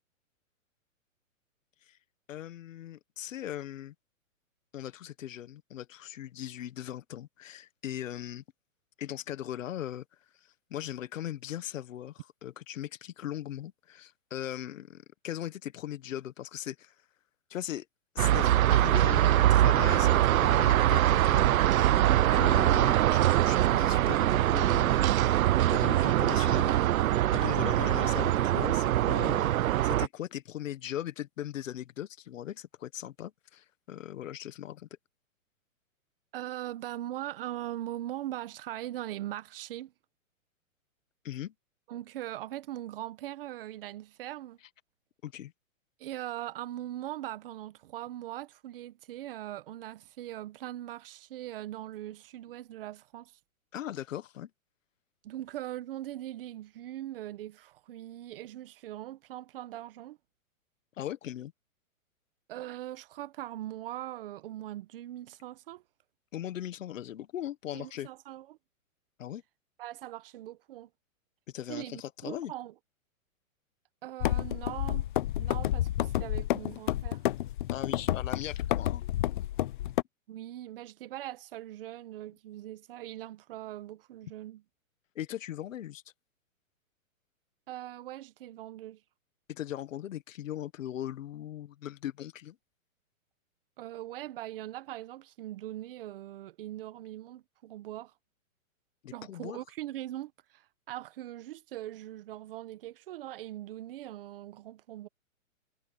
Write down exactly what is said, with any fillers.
Hem, tu sais, hem, on a tous été jeunes, on a tous eu dix-huit, vingt ans. Et, euh, et dans ce cadre-là, euh, moi j'aimerais quand même bien savoir euh, que tu m'expliques longuement euh, quels ont été tes premiers jobs. Parce que c'est, tu vois, c'est c'est dans une période où le travail, c'est un peu je trouve que je suis super euh, passionnant. Donc voilà, moi j'aimerais savoir, tu vois, c'est- c'était quoi tes premiers jobs et peut-être même des anecdotes qui vont avec, ça pourrait être sympa. Euh, voilà, je te laisse me raconter. Euh, bah moi, à un moment, bah, je travaillais dans les marchés. Mhm. Donc, euh, en fait, mon grand-père, euh, il a une ferme. Ok. Et euh, à un moment, bah, pendant trois mois, tout l'été, euh, on a fait euh, plein de marchés euh, dans le sud-ouest de la France. Ah, d'accord, ouais. Donc, euh, je vendais des légumes, euh, des fruits, et je me suis fait vraiment plein, plein d'argent. Ah ouais, combien? Euh, je crois par mois, euh, au moins deux mille cinq cents. Au moins deux mille cent, bah, c'est beaucoup, hein, pour un marché. deux mille cinq cents euros. Ah ouais? Bah, ça marchait beaucoup, hein. Mais t'avais Tu sais, un les contrat de jours travail? en Euh, non, non, parce que c'était avec mon grand-père. Ah oui, à l'amiable, quoi, hein. Oui, bah j'étais pas la seule jeune euh, qui faisait ça. Il emploie euh, beaucoup de jeunes. Et toi, tu vendais juste. Euh, ouais, j'étais vendeuse. Et t'as déjà rencontré des clients un peu relous, même des bons clients? Euh, ouais, bah il y en a par exemple qui me donnaient euh, énormément de pourboire. Des Genre pour pourboires? aucune raison. Alors que juste euh, je, je leur vendais quelque chose, hein, et ils me donnaient un grand pourboire.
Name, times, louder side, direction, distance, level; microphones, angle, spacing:
voice 1, 2.3-3.9 4.7-8.4 9.0-10.0 10.7-16.9 17.5-17.9 18.1-21.6 22.1-25.0 25.7-26.7 27.3-34.9 41.2-41.5 45.2-45.5 53.7-54.5 61.0-61.5 66.3-68.1 69.2-69.4 71.5-72.5 77.7-79.0 85.1-86.0 89.5-92.6 99.0-99.6, left 11 dB, 65° left, 1.4 m, -39 dB
sound 1, 18.2-30.1, right 13 dB, 75° right, 0.6 m, -23 dB
voice 2, 36.3-39.9 41.9-44.6 46.0-53.3 55.2-60.2 62.5-65.8 67.7-68.6 69.8-70.9 71.7-72.7 74.0-75.0 75.4-77.2 80.3-84.6 87.7-89.0 93.8-98.1 99.1-105.1, right 14 dB, 40° right, 1.1 m, -41 dB
sound 2, 74.2-80.0, left 13 dB, 35° left, 0.6 m, -30 dB
hypercardioid pair, 160°, 42 cm